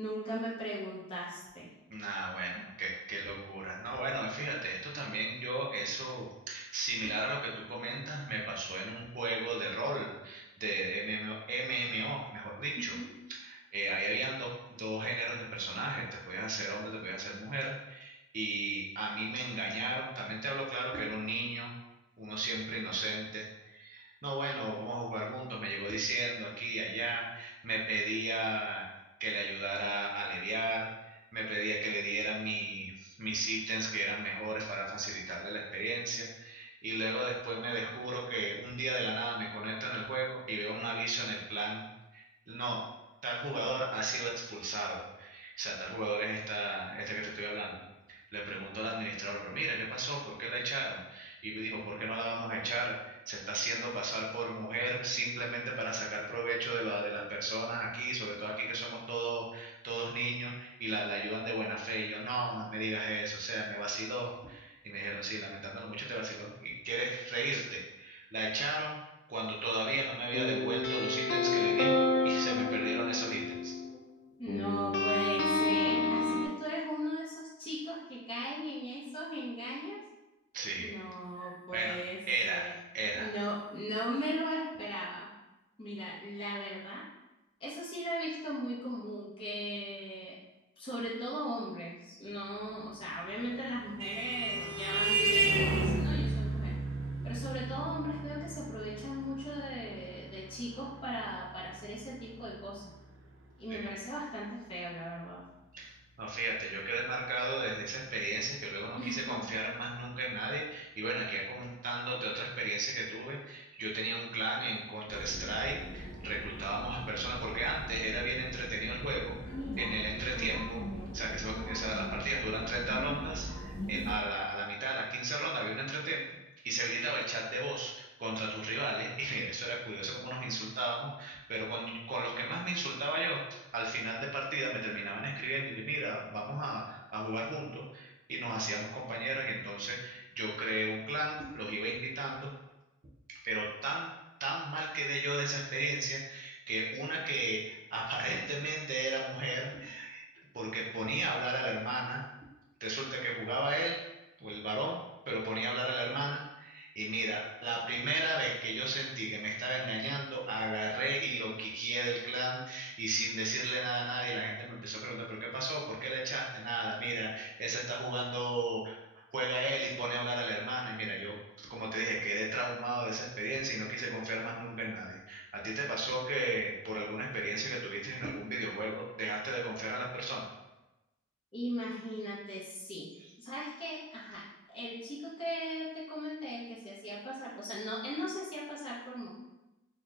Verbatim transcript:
Nunca me preguntaste. Nah, bueno, qué, qué locura. No, bueno, fíjate, esto también yo, eso similar a lo que tú comentas, me pasó en un juego de rol, de M M O, M M O, mejor dicho. Ujú. Eh, ahí habían dos, dos géneros de personajes, te podías hacer hombre, te podías hacer mujer, y a mí me engañaron. También te hablo claro que era un niño, uno siempre inocente. No, bueno, vamos a jugar juntos, me llegó diciendo aquí y allá, me pedía que le ayudara a leviar, me pedía que le diera mi- mis ítems que eran mejores para facilitarle la experiencia, y luego después me descubro que un día de la nada me conecto en el juego y veo un aviso en el clan, no, tal jugador ha sido expulsado. O sea, tal jugador es esta, este que te estoy hablando. Le pregunto al administrador, pero mira, ¿qué pasó? ¿Por qué la echaron? Y me dijo, ¿por qué no la vamos a echar? Se está haciendo pasar por mujer simplemente para sacar provecho de, la, de las personas aquí, sobre todo aquí que somos todos, todos niños y la, la ayudan de buena fe. Y yo, no, no me digas eso, o sea, me vaciló. Y me dijeron, sí, lamentándolo mucho te vaciló. ¿Y quieres reírte? La echaron cuando todavía no me había devuelto los ítems que le di y se me perdieron esos ítems. No puede ser. Así que tú eres uno de esos chicos que caen en esos engaños. Sí, No bueno, puede era, ser. era. No, no me lo esperaba. Mira, la verdad, eso sí lo he visto muy común, que sobre todo hombres, no, o sea, obviamente las mujeres llevan tiempo y dicen, no, yo soy mujer, pero sobre todo hombres veo que se aprovechan mucho de, de chicos para, para hacer ese tipo de cosas. Y me Sí. parece bastante feo, la verdad. No, fíjate, yo quedé marcado desde esa experiencia que luego no quise confiar más nunca en nadie. Y bueno, aquí contándote otra experiencia que tuve, yo tenía un clan en Counter-Strike, reclutábamos a personas, porque antes era bien entretenido el juego, en el entretiempo, o sea, que eso, esa- las partidas duran treinta rondas, eh, a la, a la mitad, a las quince rondas había un entretiempo, y se habilitaba el chat de voz contra tus rivales, y mira, eso era curioso como nos insultábamos, pero con, con los que más me insultaba yo al final de partida me terminaban escribiendo y que mira, vamos a, a jugar juntos y nos hacíamos compañeros y entonces yo creé un clan, los iba invitando, pero tan, tan mal quedé yo de esa experiencia que una que aparentemente era mujer, porque ponía a hablar a la hermana, resulta que jugaba él, o el varón, pero ponía a hablar a la hermana. Y mira, la primera vez que yo sentí que me estaba engañando, agarré y lo quiqué del clan y sin decirle nada a nadie, la gente me empezó a preguntar, ¿pero qué pasó? ¿Por qué le echaste? Nada, mira, ese está jugando, juega él y pone a hablar a la hermana. Y mira, yo, como te dije, quedé traumado de esa experiencia y no quise confiar más nunca en nadie. ¿A ti te pasó que por alguna experiencia que tuviste en algún videojuego, dejaste de confiar en las personas? Imagínate, sí. ¿Sabes qué? Ajá, el chico que te comenté, el que se hacía pasar, o sea, no, él no se hacía pasar por mujer.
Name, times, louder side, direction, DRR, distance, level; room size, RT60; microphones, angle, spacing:
voice 1, 0.0-1.7 12.8-13.1 74.4-80.0 80.8-82.2 82.4-82.7 83.1-85.3 85.8-87.0 87.6-90.3 90.8-96.7 97.2-102.8 103.6-105.4 109.0-109.5 181.5-184.4 184.7-189.3, equal, 25° left, -6 dB, 0.9 m, -38 dB
voice 2, 1.9-13.0 13.3-21.7 22.2-28.9 29.2-41.9 42.1-42.8 43.2-47.8 48.1-69.0 69.3-72.0 72.2-73.8 80.5-80.9 81.4-82.0 82.3-82.7 82.9-83.3 103.7-103.9 105.7-120.8 121.1-126.2 126.6-142.5 143.3-144.1 144.4-150.2 150.5-152.2 152.8-154.0 154.4-169.0 169.3-180.4, right 2 dB, 40° right, -2 dB, 0.6 m, -35 dB
sound 1, 70.3-74.1 74.5-76.5, left 3 dB, 55° left, 0.3 m, -30 dB
Vehicle horn car horn honking, 93.4-102.4, right 2 dB, 85° right, 0.5 m, -33 dB
sound 2, 115.1-124.1, equal, 75° left, 1.2 m, -41 dB
3.9 x 3.0 x 2.5 m, 0.98 s
head